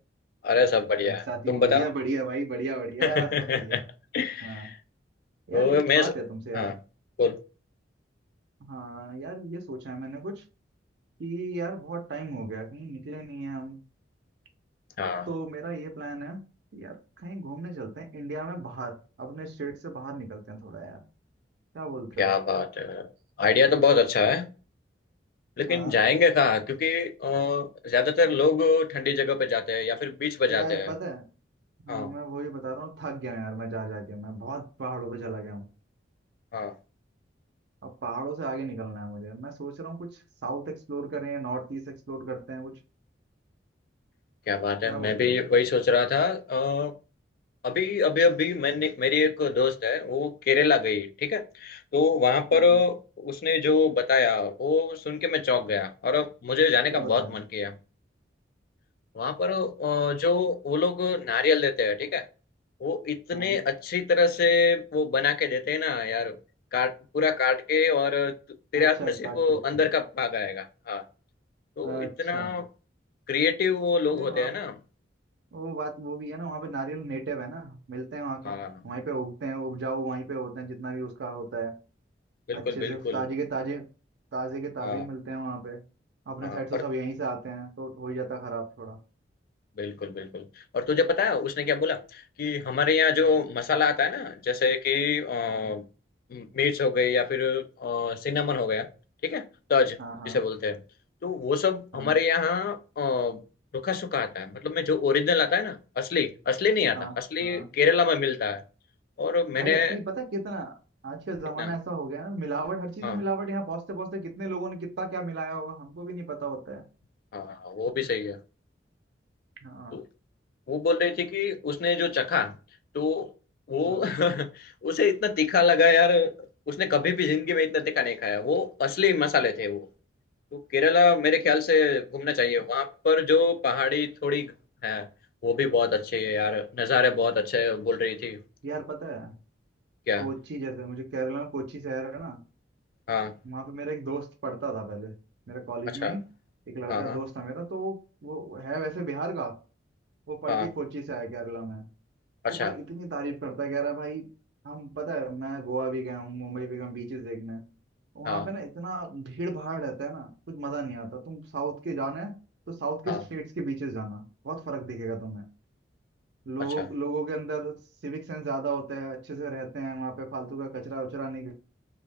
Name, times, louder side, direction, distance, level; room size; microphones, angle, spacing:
voice 1, 0.4-1.9 3.0-3.8 4.1-4.8 5.5-6.1 6.5-6.7 7.2-7.4 15.0-15.3 22.2-23.1 23.4-24.5 25.6-30.9 31.9-32.1 36.5-36.7 44.5-46.9 47.6-57.7 59.1-62.2 62.8-66.4 66.7-68.3 68.7-71.0 71.8-72.6 73.3-74.8 78.4-78.7 82.5-83.2 84.8-85.0 86.4-86.8 89.8-90.5 90.7-95.8 96.3-98.9 99.2-100.0 100.3-100.8 101.2-103.4 103.7-108.6 109.2-110.0 111.6-111.7 113.0-113.2 117.3-118.4 119.9-120.0 120.7-122.5 122.9-123.3 123.7-126.3 126.7-129.9 130.5-134.5 134.8-135.1 135.4-138.4 140.1-140.2 143.1-143.3 146.0-146.2 146.9-147.2 150.5-150.7 152.4-152.7 158.3-158.5 163.1-163.2 166.8-166.9, left 5 dB, 55° left, 0.3 m, -25 dB
voice 2, 1.0-3.8 4.4-4.7 5.5-6.7 8.6-10.4 11.2-13.8 15.3-16.4 16.7-21.0 21.7-22.3 25.7-26.0 30.5-31.3 31.8-35.7 37.8-42.7 44.9-45.3 52.5-52.8 56.9-57.4 63.3-63.6 68.8-69.8 71.8-72.5 74.1-74.5 75.5-78.6 78.8-81.8 82.5-83.9 84.3-85.8 86.3-89.0 93.2-93.3 95.5-95.7 100.0-100.4 101.9-102.2 106.9-107.1 107.4-107.7 109.6-110.7 111.0-116.8 119.6-120.0 123.8-124.1 138.6-139.3 140.2-142.4 143.4-145.1 145.5-146.2 146.7-148.0 148.2-149.6 150.3-151.8 152.5-154.3 154.6-157.6 158.1-162.3 162.7-165.5 166.5-171.5, right 3 dB, 65° right, 0.5 m, -34 dB
2.3 x 2.1 x 3.2 m
head